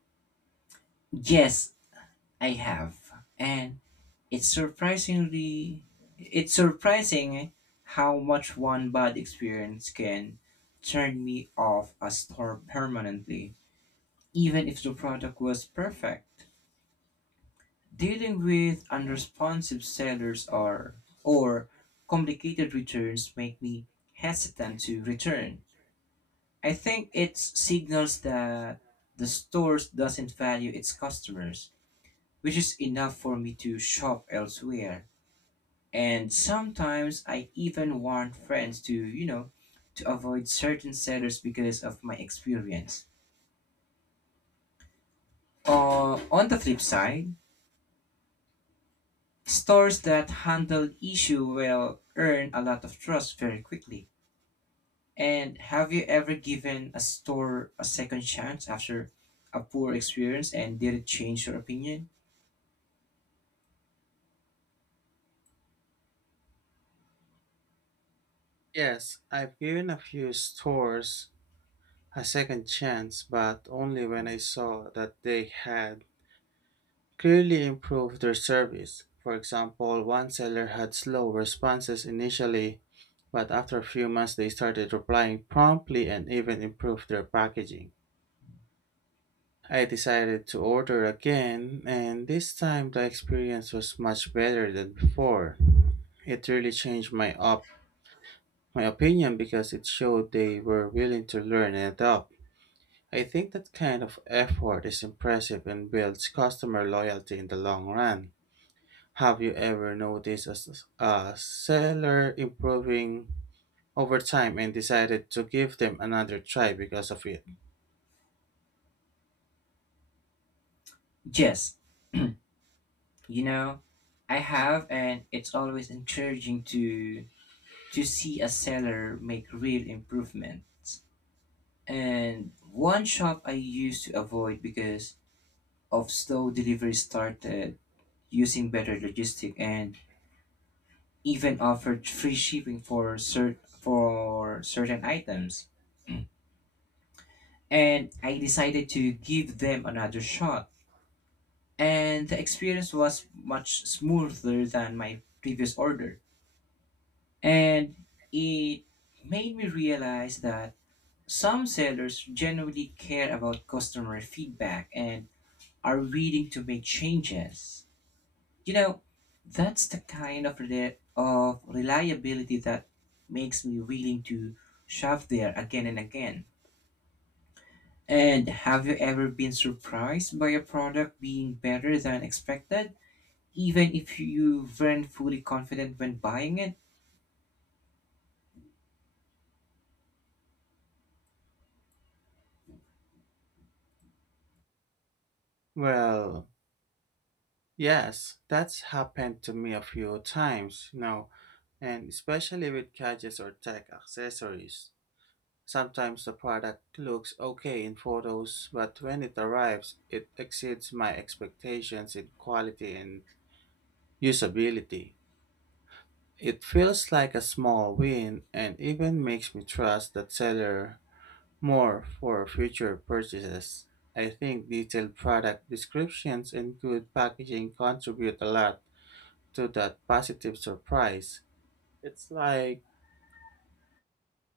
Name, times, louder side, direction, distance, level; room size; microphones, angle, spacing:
voice 1, 1.1-1.7 1.9-2.0 2.4-3.7 4.3-5.8 6.2-7.5 7.9-10.3 10.8-13.5 14.3-16.2 17.9-20.9 21.2-21.6 22.1-23.8 24.2-25.6 26.6-28.7 29.2-31.7 32.4-35.0 35.9-39.5 40.0-43.0 45.6-47.3 49.5-53.6 53.9-54.0 55.2-59.0 59.5-62.0 88.4-88.5 121.3-121.7 122.1-122.3 123.3-123.8 124.3-125.2 125.5-127.2 127.7-130.6 130.8-131.0 131.9-135.1 135.9-137.7 138.3-139.9 141.2-143.5 143.8-145.6 146.1-146.2 147.7-150.6 151.8-155.2 155.4-156.1 157.4-157.9 158.3-158.8 159.2-160.7 161.3-165.2 165.8-167.8 168.7-169.0 169.4-172.8 173.3-174.5 174.9-176.4 178.1-182.9 183.5-186.7 233.4-233.5, left 3 dB, 85° left, 1.2 m, -29 dB
voice 2, 68.7-71.2 72.1-76.0 77.2-82.7 83.3-87.9 89.6-95.9 96.2-97.6 98.2-98.4 98.7-102.2 103.1-103.5 103.7-108.3 109.2-113.3 114.0-117.4 195.8-196.5 197.8-201.5 201.8-203.8 204.1-204.9 205.7-206.7 207.0-210.2 210.5-211.2 211.6-213.2 214.2-215.1 215.9-216.0 216.4-220.9 221.2-223.8 224.2-228.7 229.1-229.3 229.5-231.4 232.3-232.8, right 5 dB, 80° right, 0.6 m, -29 dB
4.8 x 2.0 x 2.2 m
cardioid pair, 55°, 18 cm